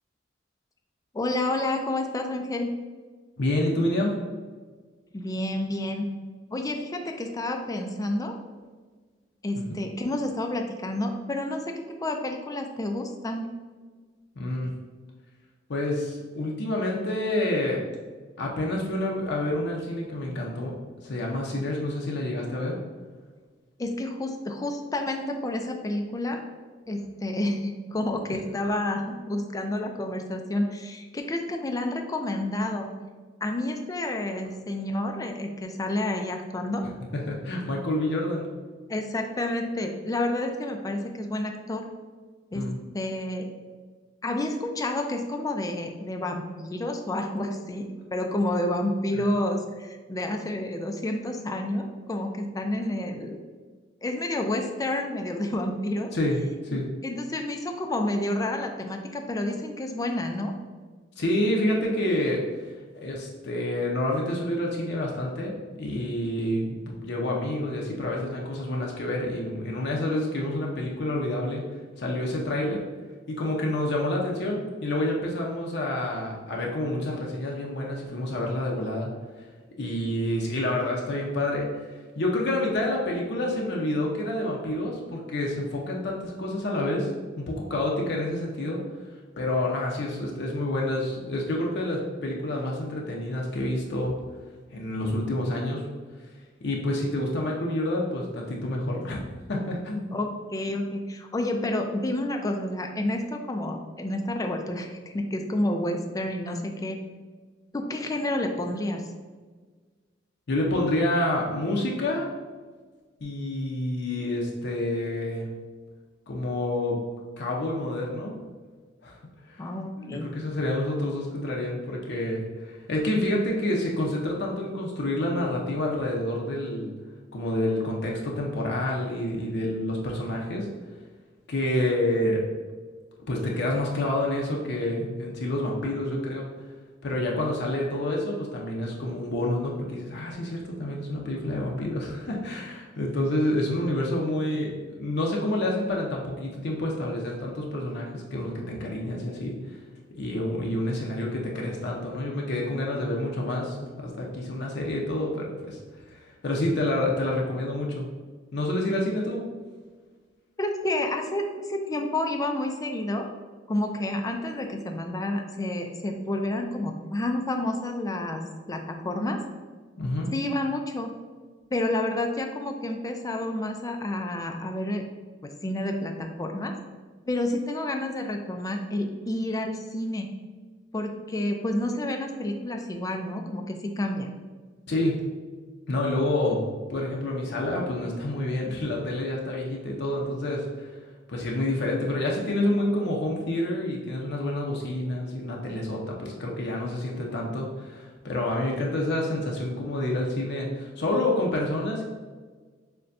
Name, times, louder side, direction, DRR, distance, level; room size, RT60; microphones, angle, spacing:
voice 1, 1.1-2.7 5.1-6.1 6.5-8.4 9.4-11.7 12.0-13.5 23.8-26.4 26.9-32.9 33.4-36.9 38.9-41.9 42.5-42.7 42.9-43.5 44.2-53.4 54.0-56.1 56.7-60.5 100.1-107.0 107.7-109.0 119.6-120.3 160.6-163.3 163.7-169.4 170.3-171.1 171.7-175.0 175.4-176.8 177.3-180.3 180.9-184.3, left 1 dB, 20° left, 4 dB, 0.3 m, -29 dB
voice 2, 3.4-4.2 9.6-9.8 14.4-14.7 15.7-17.8 18.4-20.8 21.0-22.8 37.1-38.5 42.5-42.7 49.2-49.3 56.1-56.9 61.2-62.4 62.9-65.5 65.8-71.6 72.0-72.8 73.3-79.1 79.8-81.7 82.2-87.1 87.4-88.8 89.4-94.1 94.7-95.9 96.6-99.2 99.5-100.1 110.5-112.3 113.2-115.5 116.3-117.0 117.4-118.4 119.0-119.2 119.5-119.6 120.0-126.9 127.3-130.7 131.5-132.4 133.3-136.5 137.0-149.5 150.1-155.8 156.1-158.1 158.5-159.4 170.0-170.3 184.9-185.2 185.9-186.6 186.9-190.9 191.3-202.0, left 1 dB, 60° left, -2 dB, 0.6 m, -28 dB
6.6 x 2.2 x 2.6 m, 1.4 s
head